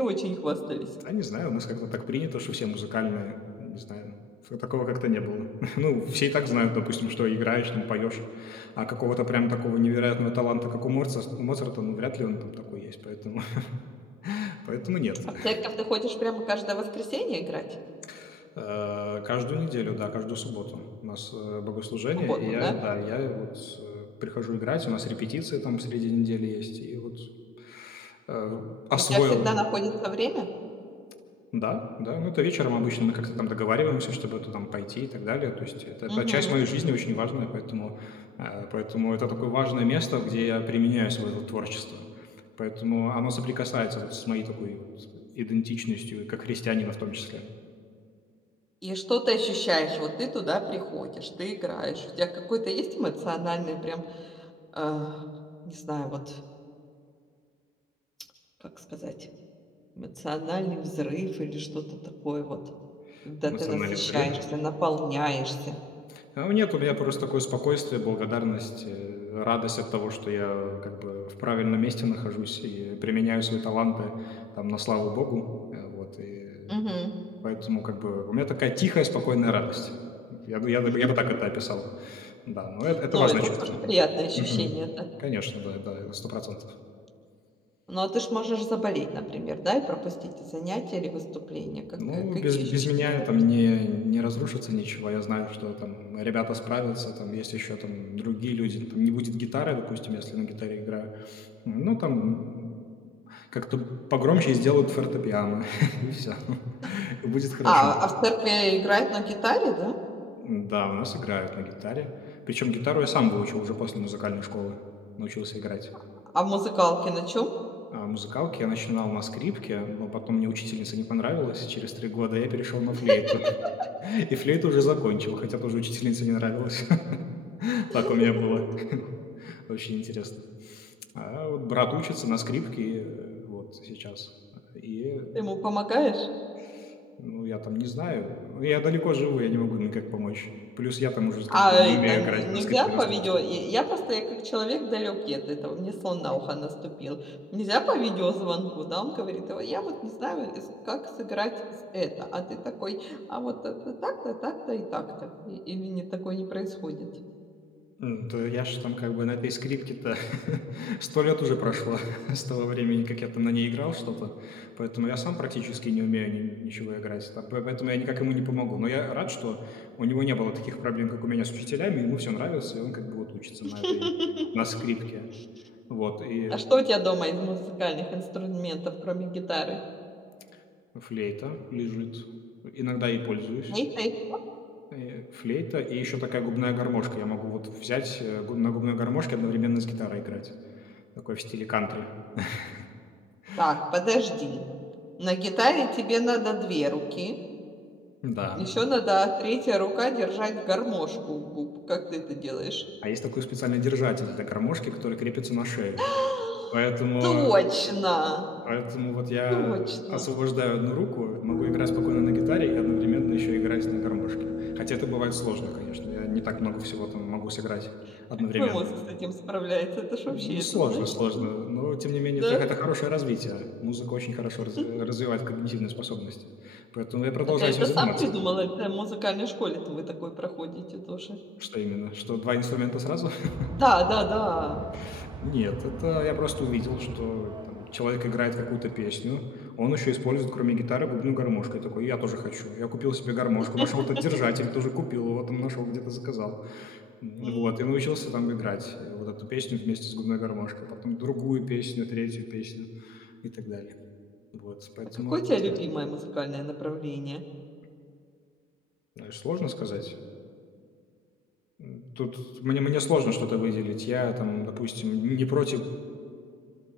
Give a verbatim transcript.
очень хвастались. Да не знаю, у нас как-то так принято, что все музыкальные, не знаю, такого как-то не было. Ну, все и так знают, допустим, что играешь, там, поешь, а какого-то прям такого невероятного таланта, как у Моцарта, у Моцарта, ну, вряд ли он там такой есть, поэтому, поэтому нет. А в церковь ты ходишь прямо каждое воскресенье играть? Э, Каждую неделю, да, каждую субботу у нас э, В богослужение, и субботу, я, да? да, я вот э, прихожу играть, у нас репетиции там среди недели есть, и вот э, У тебя всегда освоил. находится время? Да, да, ну это вечером обычно мы как-то там договариваемся, чтобы это там пойти и так далее. То есть это, это часть моей Мгм. жизни очень важная, поэтому, э, поэтому это такое важное место, где я применяю свое вот творчество. Поэтому оно соприкасается вот с моей такой вот идентичностью, как христианина в том числе. И что ты ощущаешь? Вот ты туда приходишь, ты играешь. У тебя какой-то есть эмоциональный прям, а, не знаю, вот, как сказать, эмоциональный взрыв или что-то такое вот, когда ты Эмоциональный взрыв. насыщаешься, наполняешься. А нет, у меня просто такое спокойствие, благодарность, э, радость от того, что я как бы в правильном месте нахожусь и применяю свои таланты там на славу Богу. э, Вот, и Мгм. поэтому как бы у меня такая тихая, спокойная радость. Я, бы- я, бы- я бы так это описал. Да, но это, это Ну, важное это чувство. тоже приятное ощущение, да? Мгм. Конечно, да, да, сто процентов. Ну, а ты ж можешь заболеть, например, да, и пропустить занятия или выступления. Как, э, Ну, без, какие без ощущения меня там не, не разрушится ничего. Я знаю, что там ребята справятся, там есть еще там другие люди. Там не будет гитары, допустим, если на гитаре играю. Ну, там как-то погромче сделают фортепиано, и все. И будет хорошо. А, а в церкви играют на гитаре, да? Да, у нас играют на гитаре. Причем гитару я сам выучил уже после музыкальной школы. Научился играть. А в музыкалке на чем? А музыкалки я начинал на скрипке, но потом мне учительница не понравилась. Через три года я перешел на флейту. И флейту уже закончил, хотя тоже учительнице не нравилось. Так у меня было. Очень интересно. А вот брат учится на скрипке э, вот сейчас. И Ты ему помогаешь? ну, я там не знаю. Ну, я далеко живу, я не могу никак помочь. Плюс я там уже как А бы не умею это играть на нельзя скрипке по видео? настолько. И Я просто я как человек далекий от этого, мне сон на ухо наступил. Нельзя по видеозвонку, да? Он говорит, «Ой, я вот не знаю, с- как сыграть с это. А ты такой, а вот это так-то, так-то и так-то. И- Или не такое не происходит? М, То я ж там как бы на этой скрипке-то сто лет уже прошло с того времени, как я там на ней играл что-то, поэтому я сам практически не умею ни- ничего играть, там, по- поэтому я никак ему не помогу. Но я рад, что у него не было таких проблем, как у меня с учителями, ему все нравится, и он как бы вот учится на этой, на скрипке. Вот, А и что у тебя дома из музыкальных инструментов, кроме гитары? флейта лежит, иногда ей пользуюсь. Флейта и что? Э, Флейта и еще такая губная гармошка. Я могу вот взять э, гу- на губной гармошке одновременно с гитарой играть. Такой в стиле кантри. Так, подожди. На гитаре тебе надо две руки, Да. еще надо третья рука держать гармошку у губ. Как ты это делаешь? А есть такой специальный держатель для гармошки, который крепится на шею. Поэтому, Точно! поэтому вот я Точно! освобождаю одну руку, могу играть спокойно на гитаре и одновременно еще играть на гармошке. Хотя это бывает сложно, конечно. Я не так много всего там могу сыграть Как твой мозг одновременно. с этим справляется? Это ж вообще, Ну, это сложно, знаешь, сложно. Но, тем не менее, это, да? это хорошее развитие. Музыка очень хорошо раз- развивает когнитивные способности. Поэтому я Так а продолжаю этим это сам заниматься. придумал, это в музыкальной школе-то вы такой проходите тоже? Что именно? Что два инструмента сразу? Да, да, да. Нет, это я просто увидел, что там человек играет какую-то песню, он еще использует, кроме гитары, губную гармошку. Я такой, я тоже хочу. Я купил себе гармошку, нашел этот держатель, тоже купил его, там нашел, где-то заказал. М, Вот, и М. научился там играть э, вот эту песню вместе с губной гармошкой, потом другую песню, третью песню и так далее. Вот, А какое у тебя поэтому, любимое музыкальное направление? знаешь, сложно сказать. М, Тут мне, мне сложно что-то выделить. Я там, допустим, не против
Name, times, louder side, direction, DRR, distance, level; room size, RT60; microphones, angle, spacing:
voice 1, 0.0-0.9 15.4-17.6 22.2-22.7 29.1-30.5 36.1-36.5 48.8-54.3 54.7-55.2 55.7-56.4 59.0-59.1 60.0-61.8 62.2-62.6 63.3-65.8 76.7-77.1 81.0-81.1 83.1-83.4 83.8-85.1 87.9-91.8 92.1-92.7 93.0-93.4 106.8-106.9 107.6-110.0 116.3-117.5 122.9-123.9 127.9-128.1 128.5-128.6 135.3-136.3 141.5-151.5 151.9-157.1 173.6-174.5 176.5-179.8 183.7-184.4 193.6-194.6 195.2-197.4 198.5-202.9 206.0-206.8 207.2-208.5 209.5-210.3 218.6-218.9 219.2-221.0 221.4-221.5 222.4-222.6 224.8-224.9 227.6-231.4 233.7-234.9 243.8-243.9 247.4-247.7 255.3-257.4, equal, ahead, 4 dB, 2.3 m, -28 dB
voice 2, 1.0-4.1 4.5-13.7 14.2-15.6 18.1-27.3 27.6-29.5 31.5-42.3 42.6-44.9 45.4-47.4 63.1-64.4 66.1-75.4 75.7-76.8 77.4-79.9 80.3-83.8 84.4-84.7 85.2-86.7 92.0-102.7 103.3-107.9 110.4-114.8 115.2-115.9 117.9-123.2 124.0-127.1 127.6-128.6 128.9-129.0 129.4-130.3 130.6-134.3 134.7-135.3 136.6-136.9 137.2-140.5 140.8-143.3 158.0-174.1 174.5-175.3 175.9-176.6 180.9-182.2 182.7-183.8 184.9-190.5 190.8-190.9 191.3-192.1 192.4-192.9 193.4-193.8 198.2-198.7 203.0-206.0 206.7-207.5 208.6-218.9 220.3-226.4 226.6-228.1 231.6-233.7 234.9-253.3 253.6-253.9 254.5-255.6 259.2-260.1 261.8-265.8, left 6 dB, 65° left, 7 dB, 1.6 m, -29 dB
sound 1, 211.5-217.7, left 4 dB, 45° left, 3.1 m, -30 dB
sound 2, 233.4-239.1, right 3 dB, 25° right, 2.2 m, -40 dB
28.0 x 25.5 x 4.5 m, 2.3 s
cardioid pair, 110°, 17 cm